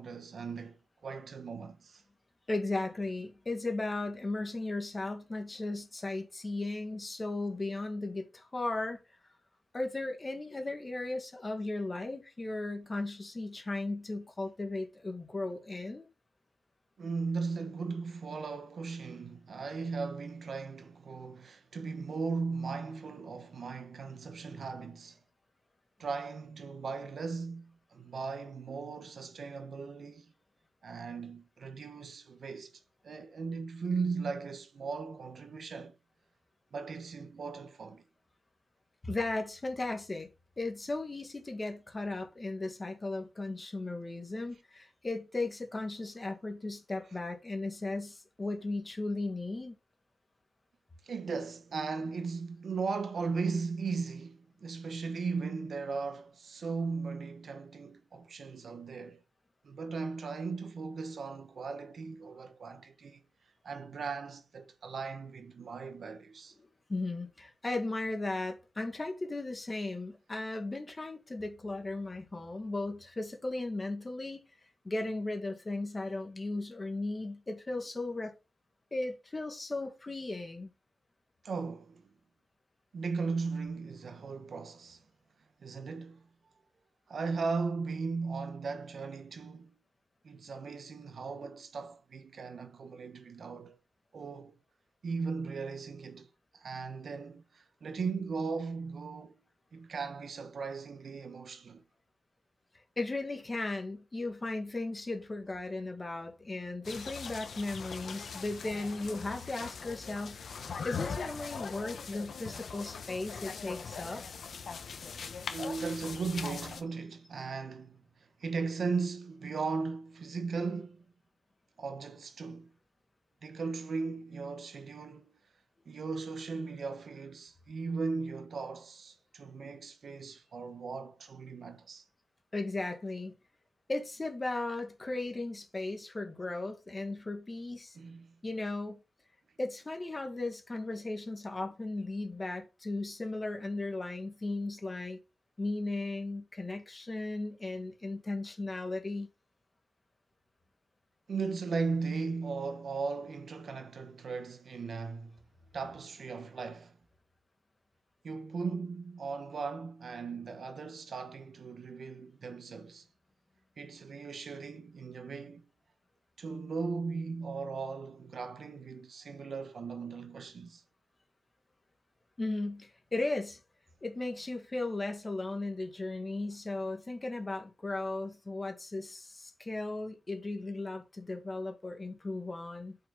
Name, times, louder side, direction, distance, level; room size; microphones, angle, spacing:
voice 1, 0.0-2.0 17.0-25.2 26.0-30.3 30.8-35.9 36.7-38.0 51.0-59.2 59.6-63.2 63.6-66.5 81.4-82.1 82.9-85.0 85.6-86.3 87.1-89.7 90.2-93.8 94.1-94.5 95.0-96.3 96.5-99.4 99.7-101.8 109.3-109.4 115.1-121.0 121.8-122.7 123.4-125.3 125.9-132.0 137.9-138.3 151.3-155.4 155.7-157.0 158.2-163.1 163.8-165.6 166.4-170.8, right 4 dB, 70° right, 1.1 m, -37 dB
voice 2, 2.5-9.0 9.7-16.1 39.0-40.3 40.6-49.8 66.9-74.4 74.8-78.4 78.9-80.7 103.0-110.4 110.8-114.2 132.5-133.3 133.9-138.0 138.4-139.0 139.6-145.2 145.6-149.3 172.4-173.6 174.0-183.0, left 2 dB, 25° left, 2.1 m, -36 dB
sound 1, 106.8-116.8, left 5 dB, 80° left, 1.2 m, -41 dB
8.2 x 5.9 x 4.0 m
wide cardioid pair, 130°, 0 cm